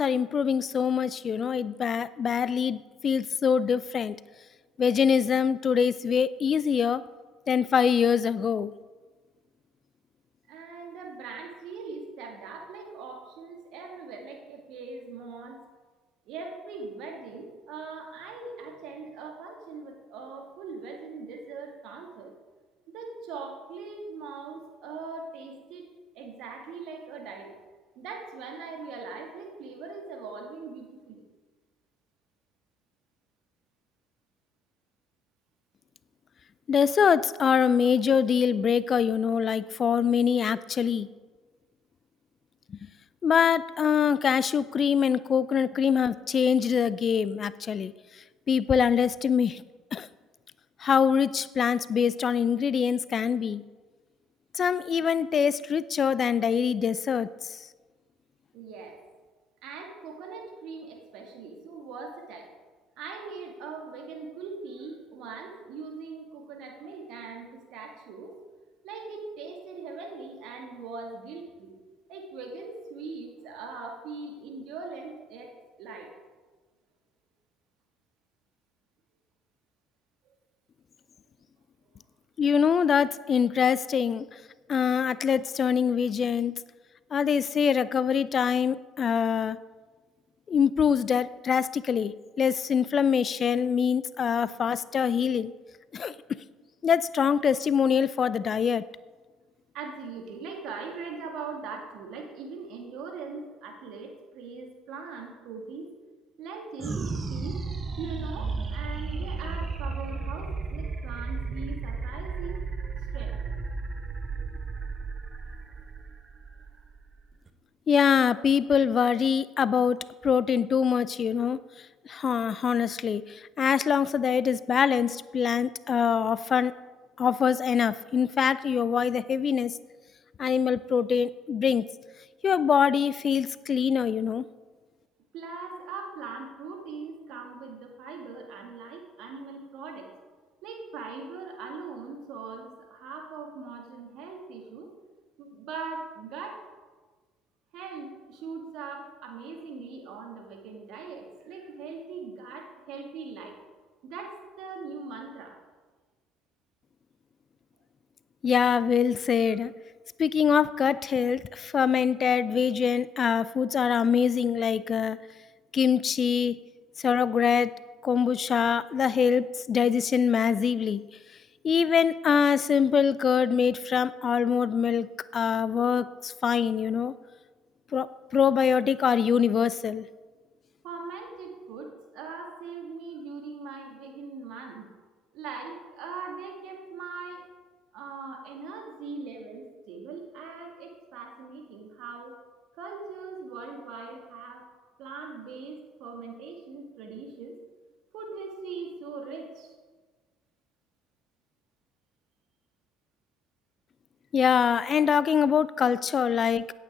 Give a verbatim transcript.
are improving so much, you know, it ba- barely feels so different. Veganism today is way easier than five years ago. And the brands really stepped up like options everywhere, like cafes, malls, every wedding uh, I attend a function with a full vegan dessert counter. The chocolate mouse uh, tasted exactly like a diet. That's when I realized like flavor is evolving beautifully. Desserts are a major deal breaker, you know, like for many actually. But uh, cashew cream and coconut cream have changed the game actually. People underestimate how rich plants based on ingredients can be. Some even taste richer than dairy desserts. Yes, and coconut cream especially, so versatile. I made a vegan kulfi once using coconut milk and pistachios. Like it tasted heavenly and was guilt free. Like vegan sweets uh, feel indulgent yet light. You know, that's interesting. Uh, athletes turning vegans. Uh, they say recovery time uh, improves dra- drastically. Less inflammation means uh, faster healing. That's strong testimonial for the diet. Absolutely. Like I read about that too. Like even endurance athletes praise plant proteins, lentils, peas, quinoa, and they are powerhouses. Like plants give surprising strength. Yeah, people worry about protein too much, you know, ho- honestly. As long as the diet is balanced, plant uh, often offers enough. In fact, you avoid the heaviness animal protein brings. Your body feels cleaner, you know. Plus, our plant proteins come with the fiber unlike animal products. Like fiber alone solves half of modern health issues, but gut health shoots up amazingly on the vegan diets. Like healthy gut, healthy life. That's the new mantra. Yeah, well said. Speaking of gut health, fermented vegan uh, foods are amazing like uh, kimchi, sauerkraut, kombucha. That helps digestion massively. Even a simple curd made from almond milk uh, works fine, you know. Pro- probiotic are universal. Fermented foods uh, saved me during my vegan month. Like uh, they kept my uh, energy levels stable, and it's fascinating how cultures worldwide have plant-based fermentation traditions. Food history is so rich. Yeah, and talking about culture, like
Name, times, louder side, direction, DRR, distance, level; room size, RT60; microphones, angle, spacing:
voice 1, 0.0-4.2 4.8-7.0 7.5-8.7 36.7-41.1 43.2-47.9 48.5-49.6 49.9-50.1 50.8-53.6 54.5-57.6 82.4-84.3 84.7-86.6 87.1-89.6 90.5-95.5 95.9-96.1 96.8-98.8 117.9-121.6 122.1-126.7 127.2-129.8 130.4-131.9 132.4-134.5 158.4-159.7 160.2-165.2 165.7-166.6 167.0-171.0 171.6-177.1 177.9-178.1 178.3-180.1 204.3-206.7, left 7 dB, 45° left, 18 dB, 0.4 m, -24 dB
voice 2, 10.5-15.6 16.3-22.3 22.9-25.9 26.1-27.6 28.0-31.2 58.5-59.0 59.6-62.5 63.0-68.4 68.8-71.7 72.1-76.1 99.7-105.9 106.4-107.6 108.0-112.6 113.1-113.4 135.3-140.1 140.6-144.9 145.4-146.7 147.7-153.6 154.0-155.6 180.8-184.9 185.3-187.5 187.9-192.4 192.7-194.7 195.0-197.5 198.1-199.8, right 4 dB, 65° right, 2 dB, 2.3 m, -41 dB
sound 1, 106.8-117.5, right 4 dB, 30° right, 0.9 m, -34 dB
16.5 x 8.6 x 3.8 m, 1.4 s
hypercardioid pair, 55°, 0 cm